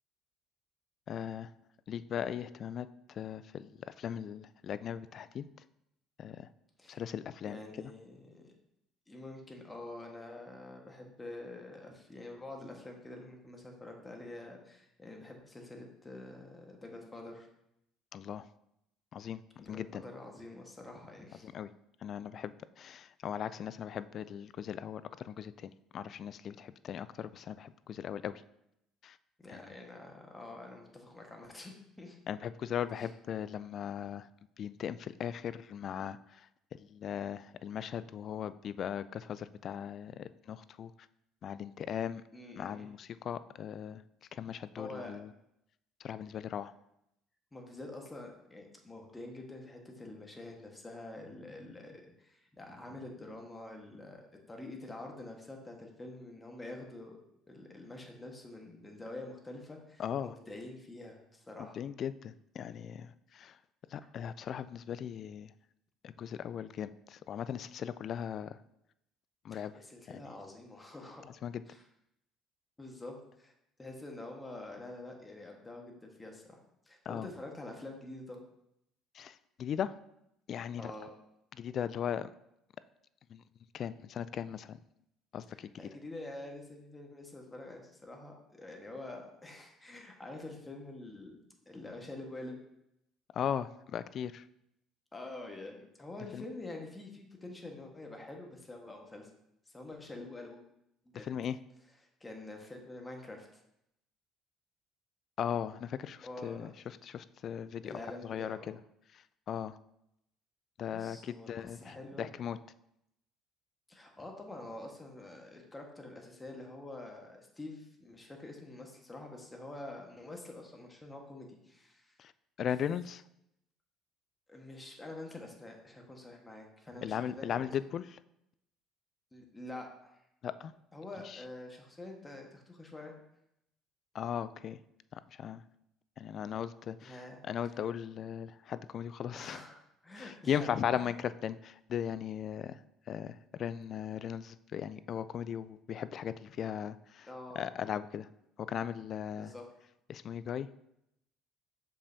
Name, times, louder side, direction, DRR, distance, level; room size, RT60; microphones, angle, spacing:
voice 1, 1.1-1.5 1.9-5.5 6.2-6.5 6.9-7.6 18.1-18.5 19.1-20.0 21.4-21.7 22.0-28.4 29.0-29.2 29.5-29.6 32.3-34.3 34.6-36.5 36.8-40.9 41.4-42.2 42.6-44.0 44.3-45.3 46.0-46.7 60.0-60.4 61.7-63.6 63.9-65.5 66.0-68.6 69.4-69.7 70.1-70.2 71.4-71.6 77.1-77.3 79.1-79.9 80.5-80.9 81.6-82.3 83.3-83.4 83.7-84.8 85.3-85.7 93.3-94.4 96.3-96.4 101.1-101.6 105.4-108.8 109.1-109.8 110.8-112.6 122.2-122.3 122.6-123.2 127.0-128.1 130.4-130.7 131.2-131.4 134.1-134.8 135.1-135.6 136.2-139.6 140.2-142.8 143.1-147.3 147.6-148.3 148.6-149.5 150.1-150.7, left 9 dB, 55° left, 15 dB, 0.3 m, -38 dB
voice 2, 7.5-8.5 9.1-17.5 19.6-21.5 29.4-32.2 33.0-33.1 42.3-42.9 44.7-45.2 46.6-46.7 47.5-57.2 57.5-61.8 69.5-71.2 71.7-71.8 72.8-73.5 73.8-78.4 80.8-81.1 85.5-91.4 91.6-92.6 95.1-99.3 99.6-100.6 101.1-101.3 102.2-103.6 106.2-106.7 107.8-108.7 110.9-112.4 113.9-122.1 124.5-127.8 129.3-130.2 130.9-133.2 137.0-137.4 139.3-139.7 140.0-141.2 147.3-147.6 149.4-149.6, left 2 dB, 15° left, 1 dB, 1.5 m, -47 dB
6.7 x 5.5 x 2.8 m, 0.80 s
supercardioid pair, 75°, 0 cm